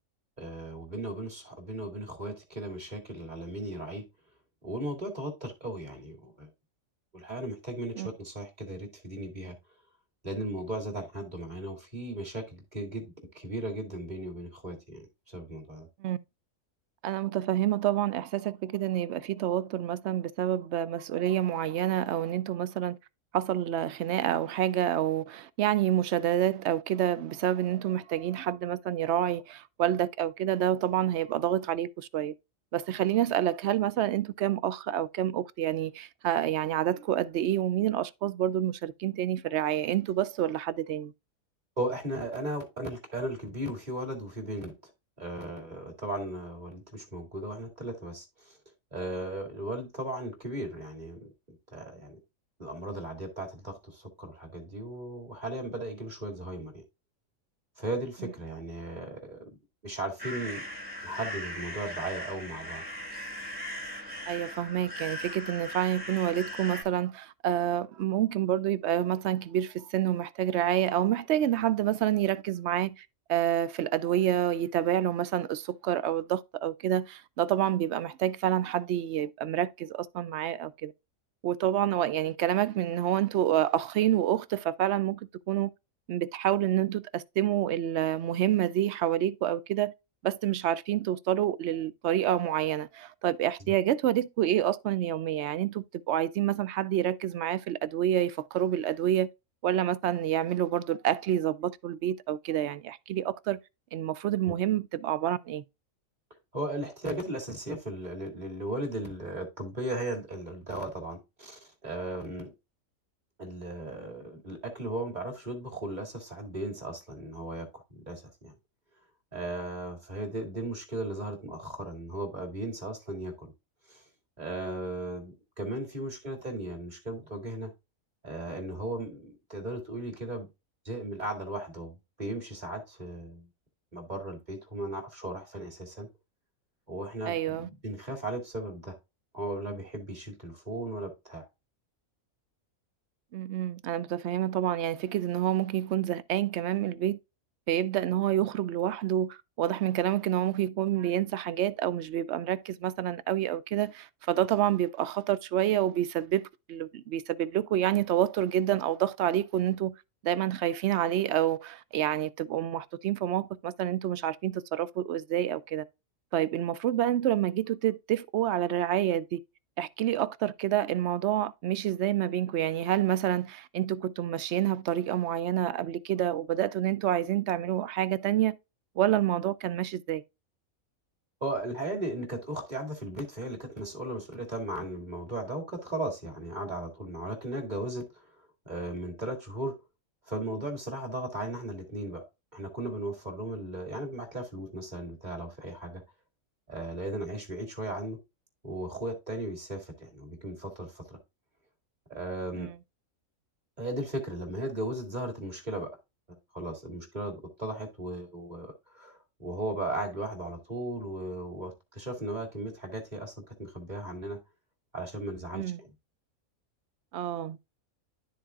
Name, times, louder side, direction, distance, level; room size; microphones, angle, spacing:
voice 1, 0.4-4.0 4.6-6.5 7.1-9.6 10.2-13.0 13.3-15.9 41.8-44.8 45.2-48.6 48.9-51.3 51.7-52.1 52.6-56.8 57.8-59.6 59.8-60.6 61.0-62.8 93.7-93.8 104.4-104.5 106.5-112.5 113.4-117.7 117.9-118.5 119.3-123.5 123.9-124.0 124.4-127.7 128.2-130.5 130.8-133.5 133.9-136.1 136.9-139.0 139.3-141.5 181.4-188.1 188.7-189.7 190.3-192.2 192.5-196.0 196.7-198.2 198.6-201.2 202.1-202.7 203.8-205.9 206.3-214.4 214.9-215.9, right 1 dB, 30° right, 2.4 m, -36 dB
voice 2, 17.0-23.0 23.3-32.3 32.7-41.1 64.3-80.9 81.4-85.7 86.1-89.9 90.2-99.3 99.6-103.6 103.9-105.6 137.3-137.7 143.3-147.2 147.7-159.9 160.2-165.8 166.3-169.4 169.8-178.5 179.0-180.2 202.6-202.7 215.5-215.8 217.1-217.6, right 12 dB, 65° right, 0.7 m, -28 dB
sound 1, 60.2-66.8, equal, 5° right, 1.5 m, -39 dB
12.5 x 4.3 x 2.4 m
omnidirectional pair, 1.4 m